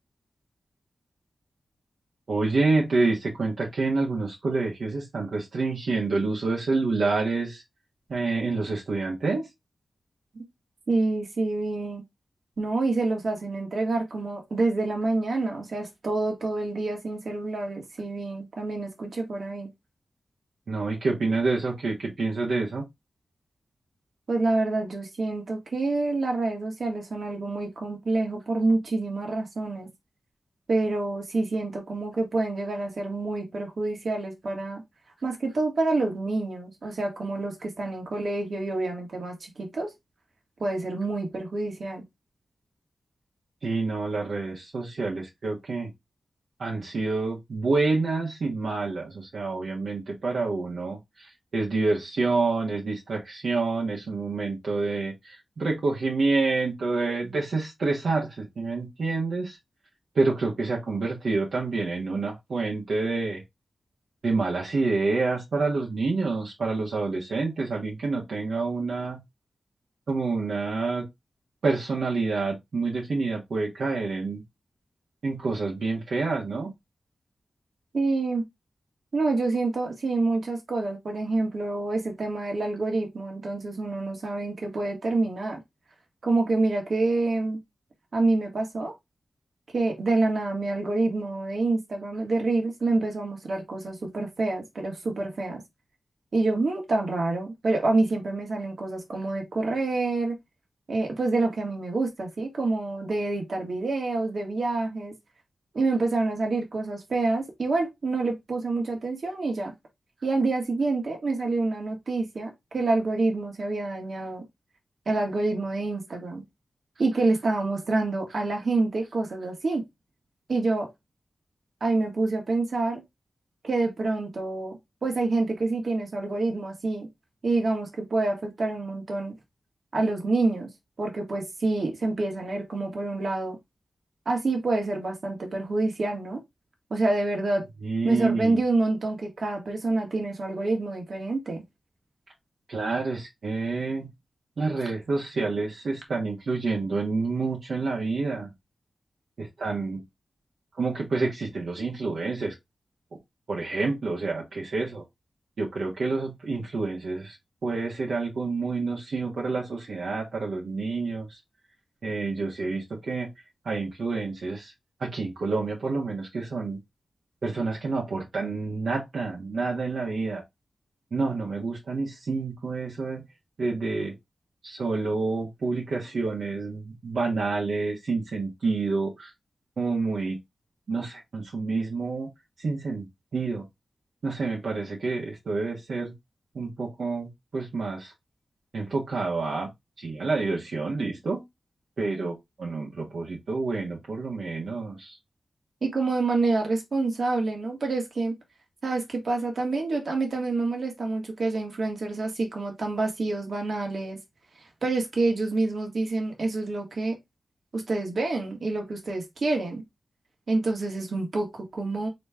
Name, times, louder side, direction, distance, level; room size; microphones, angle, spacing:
voice 1, 2.3-7.6 8.1-9.5 20.7-22.8 43.6-45.9 46.6-59.6 60.1-63.4 64.2-69.2 70.1-71.0 71.6-74.4 75.2-76.7 137.8-138.6 142.7-144.1 144.6-148.5 149.4-150.0 150.8-152.5 153.5-155.0 155.6-157.4 157.6-161.4 162.0-163.3 163.6-164.7 165.0-166.8 167.4-170.4 171.1-173.2 173.6-174.1 174.6-179.3 179.8-180.4 180.9-182.3 182.6-183.1 183.3-183.6 184.2-186.1 186.5-188.1 188.7-189.7 190.0-191.4 192.0-195.2, right 3 dB, 75° right, 1.3 m, -28 dB
voice 2, 10.9-12.0 12.6-19.7 24.3-29.9 30.7-34.8 35.2-39.9 40.6-42.0 77.9-78.4 79.1-85.6 86.2-87.6 88.1-88.9 89.7-95.6 96.3-100.4 100.9-105.1 105.7-109.7 110.2-114.4 115.0-116.4 117.0-119.8 120.5-120.9 121.8-123.0 123.6-127.1 127.4-129.3 129.9-130.7 131.0-133.6 134.2-136.4 136.9-137.6 138.0-141.6 195.8-198.3 198.8-204.2 204.8-207.2 207.7-209.8 210.5-212.1, right 3 dB, 55° right, 1.5 m, -27 dB
4.0 x 3.1 x 3.5 m
wide cardioid pair, 140°, 0 cm